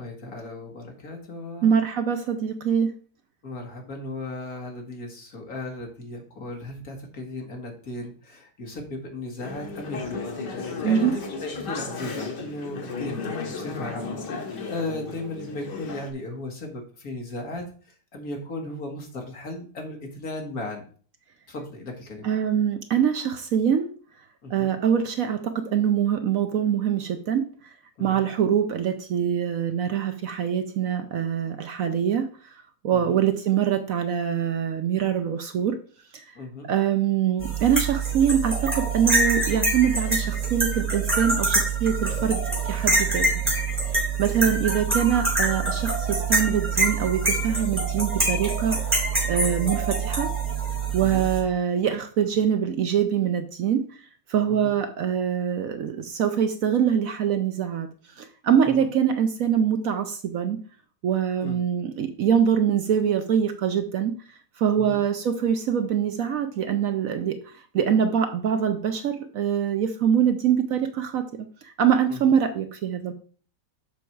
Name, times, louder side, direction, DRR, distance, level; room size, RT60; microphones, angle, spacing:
voice 1, 0.0-1.7 3.4-17.6 18.1-20.8 21.5-22.3 24.4-24.8 28.0-28.3 32.9-33.2 36.4-36.7 42.2-42.3 44.4-44.6 51.0-51.3 54.5-54.7 58.6-58.9 61.4-61.6 64.8-65.0 67.9-68.0 72.1-72.3, left 2 dB, 60° left, 2 dB, 2.2 m, -36 dB
voice 2, 1.6-2.9 10.8-11.1 22.2-23.9 24.5-27.5 28.0-35.8 36.1-36.2 36.6-42.4 42.7-43.3 44.2-48.8 49.3-50.3 50.9-53.9 54.3-57.9 58.2-60.6 61.0-64.1 64.6-71.3 71.6-73.1, right 8 dB, 65° right, 8 dB, 1.0 m, -24 dB
Conversation / Chatter, 9.4-16.1, left 4 dB, 85° left, 2.0 m, -34 dB
sound 1, 37.4-51.4, right 3 dB, 5° right, 3.6 m, -25 dB
7.0 x 5.9 x 4.6 m, 0.43 s
omnidirectional pair, 1.8 m